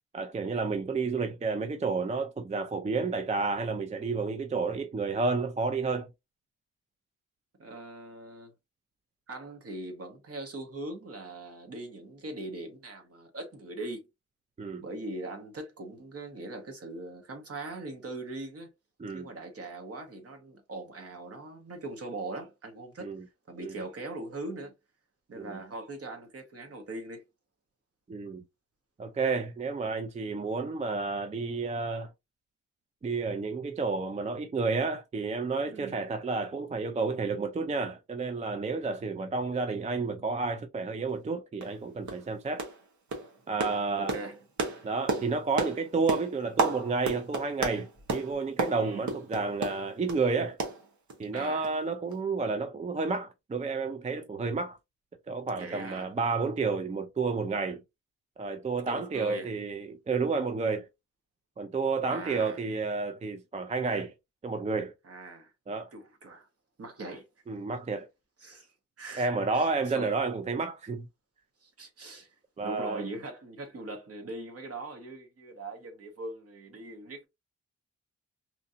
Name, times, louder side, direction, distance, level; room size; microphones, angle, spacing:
voice 1, 0.1-6.1 14.6-14.8 19.0-19.3 23.0-23.2 23.6-23.8 25.3-25.6 28.1-28.4 29.0-32.1 33.0-42.7 43.5-44.2 44.8-50.6 51.2-54.8 55.3-57.8 58.4-60.9 61.6-64.1 64.4-64.9 65.7-65.9 67.5-68.1 69.2-71.1 72.6-73.0, right 4 dB, 25° right, 0.4 m, -31 dB
voice 2, 7.6-8.5 9.3-14.1 14.8-18.7 19.1-23.1 23.5-24.7 25.3-27.2 35.7-36.0 43.9-44.4 48.7-49.1 51.3-51.7 55.6-56.1 58.9-59.5 62.1-62.6 65.0-65.5 65.9-66.5 66.8-67.3 68.4-68.7 69.0-70.2 71.6-77.3, right 2 dB, 50° right, 1.1 m, -41 dB
Clap Hands, 41.1-41.2 41.6-41.8 42.1-42.3 42.6-42.8 43.1-50.2 50.6-51.4 51.6-51.8 52.1-52.2, right 3 dB, 70° right, 1.1 m, -33 dB
3.0 x 2.7 x 2.5 m
wide cardioid pair, 100°, 30 cm